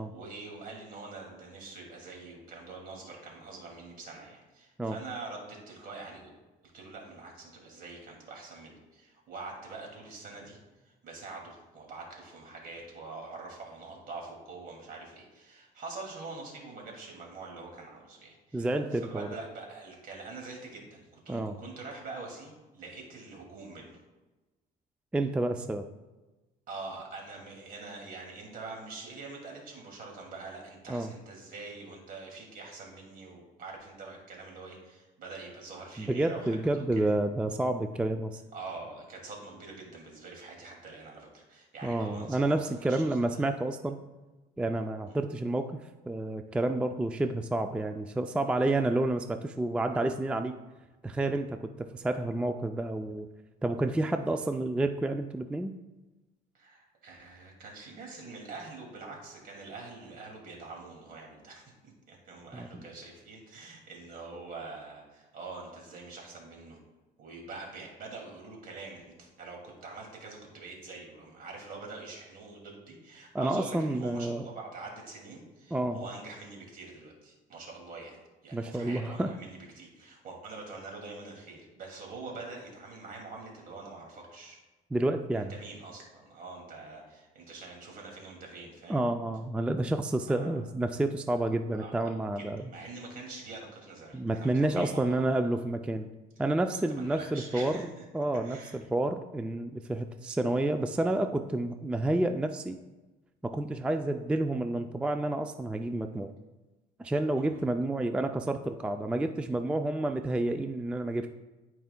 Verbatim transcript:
آه. وإيه وقال لي إن هو أنا ده نِفْسه يبقى زيي والكلام دوّة، لإنه أصغر كان أصغر منّي بسَنة يعني، آه. فأنا ردّيت تلقائي عليه قُلت له: "لأ بالعكس أنت تبقى زيي كانت هتبقى أحسن منّي." وقعدت بقى طول السَنة دي باساعده وأبعت له في حاجات وأعرّفه على نقط ضعفه وقوة ومش عارف إيه، حصلش هو نصيبه وما جابش المجموع اللي هو كان عاوزه يعني، زعلت أنت والّا؟ فبدأ بقى الكلا أنا زعلت جدًا، كنت آه. كنت رايح بقى أواسيه لقيت الهجوم منّه. أنت بقى السبب. آه، أنا م هنا يعني أنت بقى مش هي ما اتقالتش مباشرةً بقى لأ أنت أحس آه. أنت إزاي وأنت فيك إيه أحسن منّي وعارف أنت بقى الكلام اللي هو إيه، بدأ يبقى ظاهر فيه غيرة بجد، وحقد بجد وكده. ده ده صعب الكلام أصلًا. آه، كانت صدمة كبيرة جدًا بالنسبة لي في حياتي حتى الآن على فكرة، يعني هو آه، أنا نصيحة نفس من الكلام لمّا الشخص سمعته أصلًا، يعني أنا ما حضرتش الموقف، آآ الكلام برضه شِبه صعب يعني ص صعب عليّا أنا اللي هو أنا ما سمعتوش وعدّى عليه سنين عليه، تخيّل أنت كنت في ساعتها في الموقف بقى و طب وكان في حد أصلًا غيركم يعني أنتم الاتنين؟ آآ، كان في ناس من الأهل وبالعكس كان الأهل أهله بيدعموه إن هو يعمل ده، يعني هم أهله آه. كانوا شايفين إن هو آه، أنت إزاي مش أحسن منّه، وبقى ب بدأوا يقولوا له كلام أنت لو كنت عملت كذا كنت بقيت زيه، عارف اللي هو بدأوا يشحنوه ضدي، أنا وعاوز أقول لك إن أصلًا هو ما شاء الله بعد عدِّت سنين هو آه. أنجح منّي بكتير دلوقتي، ما شاء الله يعني، ما يعني شاء وفي حياته الله. أنجح منّي بكتير، وأنا باتمنى له دايمًا الخير، بس هو بدأ يتعامل معايا معاملة اللي هو أنا ما أعرفكش. دلوقتي أنت يعني. مين أصلًا؟ آه، أنت أنت ش نشوف أنا فين وأنت فين، فاهم؟ آه، آه، لأ ده شخص ص آه، نفسيته صعبة جدًا التعامل آه، مع جدًا، ده. مع إن ما كانش دي علاقتنا زمان، ما إحنا أتمناش مكمّلين أصلًا مع إن بعض. أنا أقابله في مكان، أنا نفس ال أتمنى نفس لكش. الحوار آه، نفس الحوار إن في حتّة الثانوية، بس أنا بقى كنت م مهيّأ نفسي، ما كنتش عايز أدّي لهم الانطباع إن أنا أصلًا هاجيب مجموع، عشان لو جِبت مجموع يبقى أنا كسرت القاعدة، ما جِبتش مجموع هم متهيّئين إن أنا ما جِبت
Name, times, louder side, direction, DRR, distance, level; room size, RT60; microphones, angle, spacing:
voice 1, 0.0-6.3 6.7-10.6 10.8-23.9 26.7-37.0 38.5-43.4 45.1-45.2 48.5-48.6 54.0-54.1 56.5-66.8 67.2-84.6 85.3-89.0 90.3-90.5 91.7-95.2 96.9-98.0 98.4-98.8 107.4-107.7, right 3 dB, 60° right, 0 dB, 2.3 m, -45 dB
voice 2, 18.5-19.3 21.3-21.6 25.1-25.9 30.9-31.1 36.0-38.4 41.8-44.0 44.6-45.8 46.1-50.6 51.0-53.3 53.6-55.8 62.5-62.7 73.3-74.5 75.7-76.0 78.5-79.3 84.9-85.5 88.9-92.7 94.1-96.1 96.4-97.8 98.1-102.8 103.4-106.3 107.0-111.3, right 2 dB, 5° right, 7 dB, 0.3 m, -29 dB
13.0 x 4.5 x 2.2 m, 1.2 s
cardioid pair, 110°, 17 cm